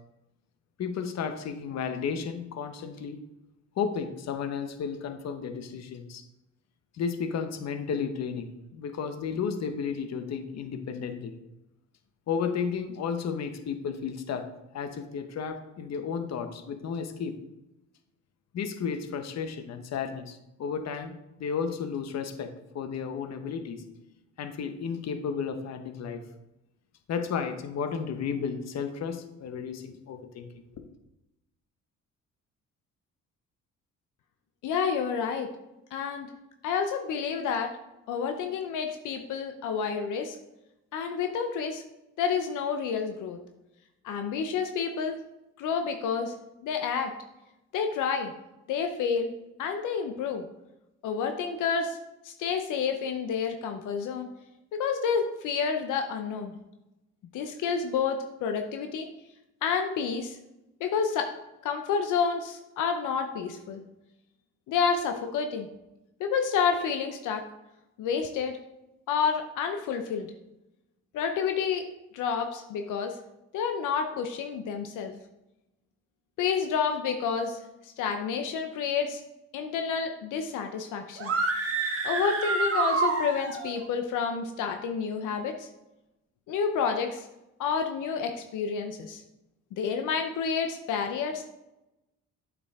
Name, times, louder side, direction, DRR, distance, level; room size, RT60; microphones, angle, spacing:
voice 1, 0.8-3.2 3.8-6.2 6.9-11.4 12.3-14.5 14.7-17.4 18.5-23.8 24.4-26.2 27.1-30.8, left 6 dB, 60° left, 8 dB, 0.9 m, -33 dB
voice 2, 34.6-35.5 35.9-36.3 36.6-37.7 38.1-40.4 40.9-41.8 42.2-43.4 44.0-45.2 45.6-46.3 46.6-47.1 47.7-48.3 48.7-49.3 49.6-50.4 51.0-52.0 52.2-54.3 54.7-56.5 57.3-59.1 59.6-60.4 60.8-61.3 61.6-63.8 64.7-65.7 66.2-67.4 68.0-68.6 69.1-70.3 71.1-71.9 72.1-73.1 73.5-75.1 76.4-79.2 79.5-81.3 82.0-85.7 86.5-87.3 87.6-89.2 89.7-91.4, left 6 dB, 85° left, 5 dB, 0.7 m, -29 dB
sound 1, 81.2-83.8, right 3 dB, 50° right, 1.4 m, -28 dB
8.3 x 4.9 x 3.6 m, 0.92 s
cardioid pair, 90°, 30 cm